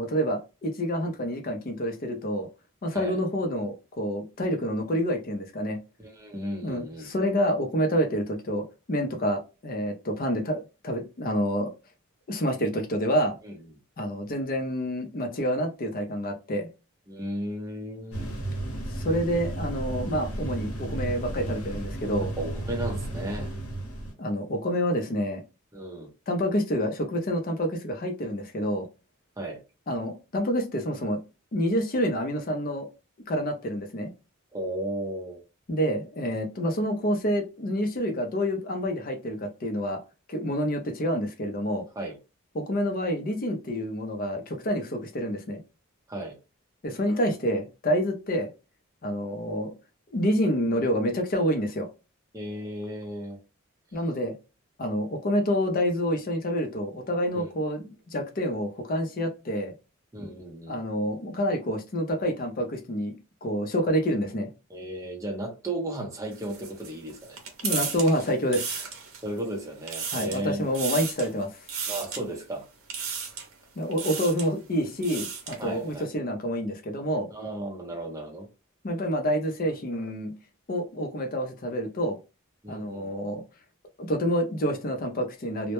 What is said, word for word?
例えばいちじかんはんとかにじかん筋トレしてると、まあ、最後の方のこう体力の残り具合っていうんですかね、うん、それがお米食べてる時と麺とか、えー、っとパンでた食べあの済ましてる時とでは、うん、あの全然、まあ、違うなっていう体感があって、うーんそれであの、まあ、主にお米ばっかり食べてるんですけど、お米なんですね。あのお米はですね、うん、タンパク質が植物性のタンパク質が入ってるんですけど、はい、あのタンパク質ってそもそもにじゅっしゅるいのアミノ酸のからなってるんですね。おで、えーっとまあ、その構成にじゅっしゅるいがどういう塩梅で入ってるかっていうのはものによって違うんですけれども、はい、お米の場合リチンっていうものが極端に不足してるんですね。はい、でそれに対して大豆ってあのリチンの量がめちゃくちゃ多いんですよ。へー。なのであのお米と大豆を一緒に食べるとお互いのこう弱点を補完し合って、うんうんうん、あのかなりこう質の高いタンパク質にこう消化できるんですね。えー、じゃあ納豆ご飯最強ってことでいいですかね。納豆ご飯最強です。そういうことですよね。はい、えー、私ももう毎日食べてます。ああ、そうですか。お、お豆腐もいいし、あとお味噌汁なんかもいいんですけども、はいはい、ああ、なるほどなるほど。やっぱりまあ大豆製品をお米と合わせて食べると、あのー、とても上質なタンパク質になるよ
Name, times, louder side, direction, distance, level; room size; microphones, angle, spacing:
voice 1, 0.0-2.5 2.8-5.8 6.6-11.7 12.3-13.4 14.0-16.7 19.0-22.3 24.2-25.4 26.3-28.9 29.9-31.2 31.5-32.9 33.3-34.1 35.7-40.0 40.3-41.8 42.5-45.6 46.8-48.5 49.0-49.7 50.1-51.9 53.9-54.3 54.8-59.7 60.7-64.5 67.6-68.9 70.1-71.5 73.8-77.3 78.8-80.3 80.7-82.2 82.7-83.4 84.0-85.7, equal, 40° left, 0.5 m, -28 dB
voice 2, 6.0-7.1 13.4-13.5 17.1-18.3 22.0-23.5 25.7-26.1 29.4-29.6 34.5-35.4 42.0-42.2 46.1-46.4 52.3-53.4 57.3-57.5 60.1-60.8 64.7-67.4 69.2-70.7 71.9-72.7 75.6-76.1 77.3-78.5 82.6-83.1, right 1 dB, 15° right, 0.6 m, -35 dB
sound 1, 18.1-24.1, right 1 dB, 85° left, 0.8 m, -33 dB
sound 2, 66.3-69.4 69.7-70.4 70.7-71.3 71.7-72.2 72.9-73.5 73.9-74.5 74.9-75.6, right 6 dB, 70° right, 0.6 m, -34 dB
2.1 x 2.1 x 2.9 m
head